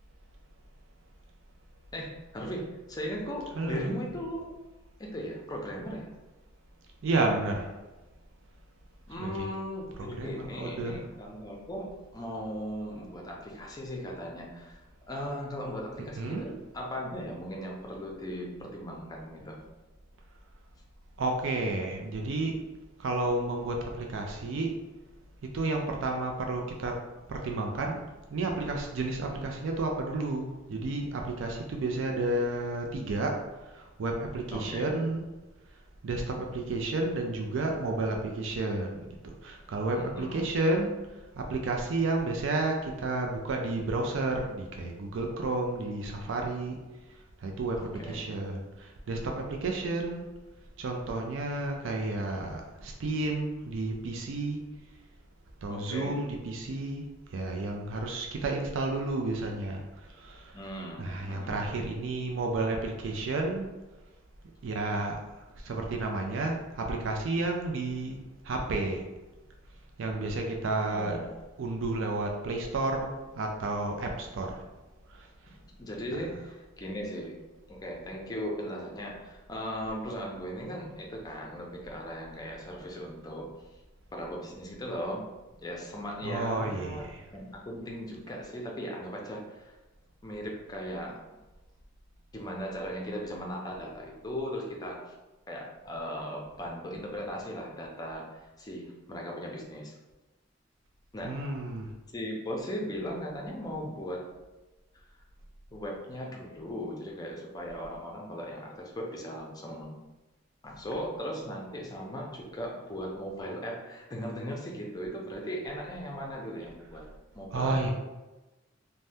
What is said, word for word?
Eh, Harvey, saya ingat kok Halo. dirimu itu itu ya programmer ya? Iya benar, sebagai Hmm, ini programmer ini ini coder. kantorku mau buat aplikasi sih katanya. Eh, kalau buat aplikasi gitu, Mm-mm. apa aja ya mungkin yang perlu dipertimbangkan gitu? Oke, jadi kalau membuat aplikasi itu yang pertama perlu kita pertimbangkan, ini aplikasi jenis aplikasinya tuh apa dulu. Jadi aplikasi itu biasanya ada tiga: web application, Oke. desktop application, dan juga mobile application gitu. Kalau web Mm-mm. application, aplikasi yang biasanya kita buka di browser, di kayak Google Chrome, di Safari. Nah, itu web Oke. application. Desktop application contohnya kayak Steam di P C atau Zoom Oke. di P C, ya yang harus kita install dulu biasanya. Hmm. Nah, yang Hmm. terakhir ini mobile application, ya seperti namanya, aplikasi yang di H P yang biasa kita Oh, unduh lewat Play Store atau App Store. jadi sih Nah, gini sih. Oke, thank you penjelasannya. Eh, perusahaan gue ini kan itu kan lebih ke arah yang kayak service untuk para pebisnis gitu loh. Ya sama ya, oh iya, iya, iya. akunting juga sih, tapi ya anggap aja mirip kayak gimana caranya kita bisa menata data itu, terus kita kayak eh, bantu interpretasi lah data si mereka punya bisnis. Nah, Hmm, si bos sih bilang katanya mau buat webnya dulu, jadi kayak supaya orang-orang kalau yang akses web bisa langsung masuk, terus nanti sama juga buat mobile app. Dengar-dengar sih gitu, itu berarti enaknya yang mana dulu yang buat mobile oh app? iya.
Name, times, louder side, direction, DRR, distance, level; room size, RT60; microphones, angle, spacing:
voice 1, 1.9-4.5 5.0-6.1 9.1-19.7 34.5-34.9 40.0-40.5 47.8-48.3 55.7-56.2 60.5-61.6 70.9-71.3 75.7-77.4 77.7-83.7 84.1-85.3 85.6-89.8 90.2-91.2 92.3-95.1 95.5-100.0 101.1-101.4 102.1-104.3 105.7-110.0 110.6-117.1 117.3-117.9, equal, 20° left, -1 dB, 0.5 m, -38 dB
voice 2, 3.5-4.0 7.0-7.7 9.2-9.3 10.0-11.0 16.2-16.5 21.2-22.6 23.0-24.7 25.5-27.0 27.3-28.0 28.3-33.4 33.6-35.3 36.0-40.9 41.4-46.8 47.4-50.2 50.8-54.6 55.6-57.0 57.3-59.8 60.2-60.6 61.0-63.6 64.6-65.2 65.6-68.2 68.4-69.0 70.0-71.2 71.6-74.6 75.2-75.3 76.1-76.2 86.2-87.2 101.2-101.9 117.5-117.9, right 2 dB, 90° right, 2 dB, 0.4 m, -31 dB
2.7 x 2.1 x 3.3 m, 1.1 s
head